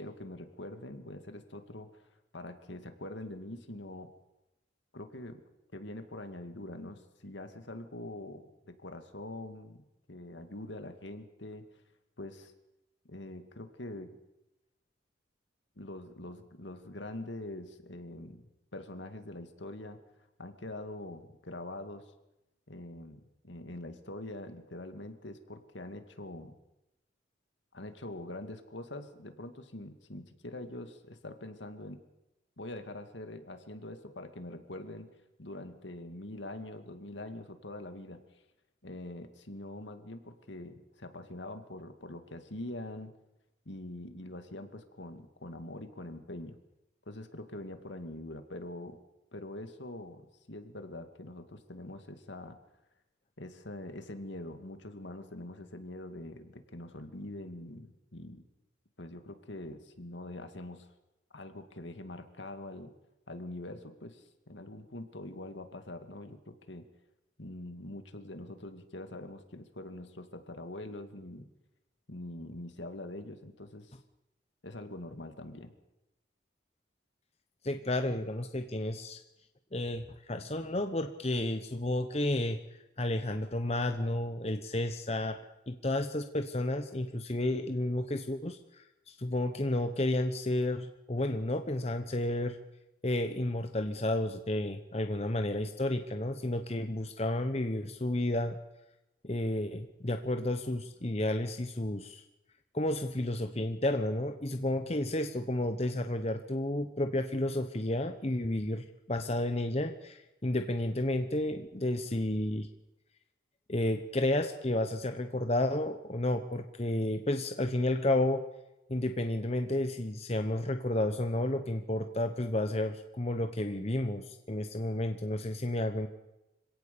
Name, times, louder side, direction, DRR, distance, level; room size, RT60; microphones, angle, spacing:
voice 1, 0.0-1.9 2.3-4.1 4.9-5.4 5.7-11.7 12.2-12.5 13.0-14.2 15.8-20.0 20.4-22.1 22.7-26.6 27.7-32.0 32.6-35.1 35.4-38.2 38.8-43.1 43.7-46.6 47.1-49.0 49.3-52.6 53.4-58.4 59.0-60.9 61.3-62.9 63.3-66.9 67.4-71.5 72.1-74.0 74.6-75.7, left 1 dB, 70° left, 7 dB, 2.2 m, -44 dB
voice 2, 77.6-79.2 79.7-82.6 83.0-85.4 85.7-92.6 93.0-98.6 99.2-102.2 102.7-112.7 113.7-118.4 118.9-126.1, left 1 dB, 35° left, 7 dB, 1.0 m, -31 dB
25.5 x 17.0 x 7.0 m, 0.94 s
head